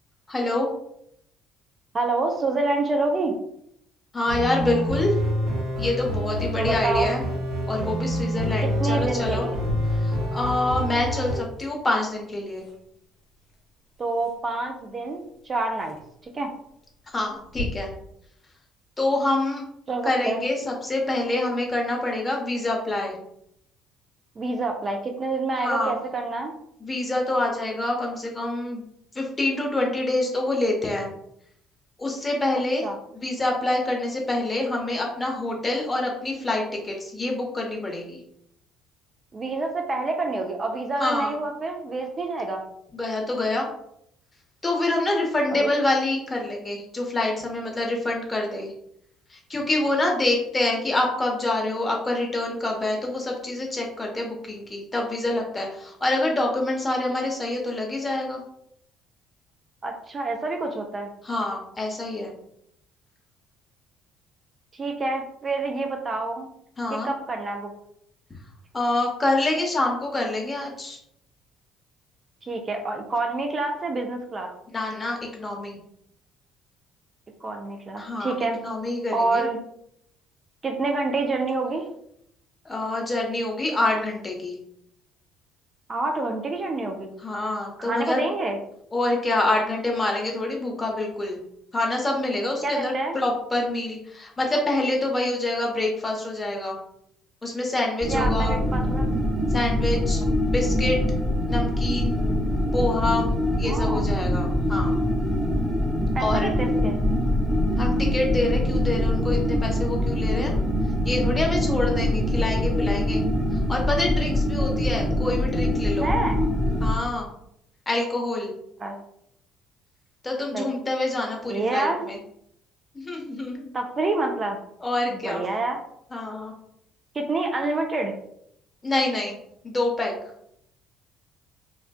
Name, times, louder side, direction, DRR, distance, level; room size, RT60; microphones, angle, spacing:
voice 1, 0.3-0.7 4.1-5.1 5.8-7.2 7.7-9.5 9.9-12.7 17.1-17.9 19.0-19.6 20.0-23.2 25.6-25.9 26.8-28.8 29.1-31.1 32.0-32.9 33.1-38.2 41.0-41.4 42.9-43.7 44.6-48.7 49.3-58.4 61.2-62.3 66.8-67.1 68.7-71.0 74.7-75.8 78.0-78.3 78.6-79.5 82.6-84.6 87.2-88.2 88.9-91.4 91.7-96.8 97.4-98.6 99.5-100.2 100.5-101.0 101.5-102.2 102.7-104.9 106.2-106.5 107.8-110.5 111.0-113.2 113.5-116.1 116.8-117.3 117.9-118.5 120.2-122.2 122.9-123.7 124.8-125.4 126.1-126.5 128.8-129.4 129.6-130.2, left 2 dB, 25° left, 0 dB, 0.7 m, -26 dB
voice 2, 1.9-3.4 6.6-7.1 8.6-9.6 14.0-16.0 16.2-16.5 19.9-20.4 24.4-26.5 32.8-33.0 39.3-42.7 45.5-45.7 59.8-61.1 64.7-66.5 66.9-67.7 72.4-74.5 77.4-78.6 79.1-79.6 80.6-81.9 85.9-87.1 87.8-88.6 92.6-93.2 98.1-99.1 103.6-104.0 106.1-107.0 116.0-116.4 118.8-119.0 120.5-120.7 121.5-122.0 123.7-124.6 125.1-125.8 127.1-128.1, right 2 dB, 35° right, 3 dB, 0.4 m, -27 dB
sound 1, 4.3-11.4, equal, 70° right, 0.9 m, -27 dB
Hair being brushed, 9.2-17.6, left 2 dB, 65° left, 0.7 m, -43 dB
sound 2, 98.0-116.9, left 1 dB, 10° right, 0.9 m, -24 dB
2.4 x 2.3 x 2.3 m, 0.74 s
hypercardioid pair, 55°, 0 cm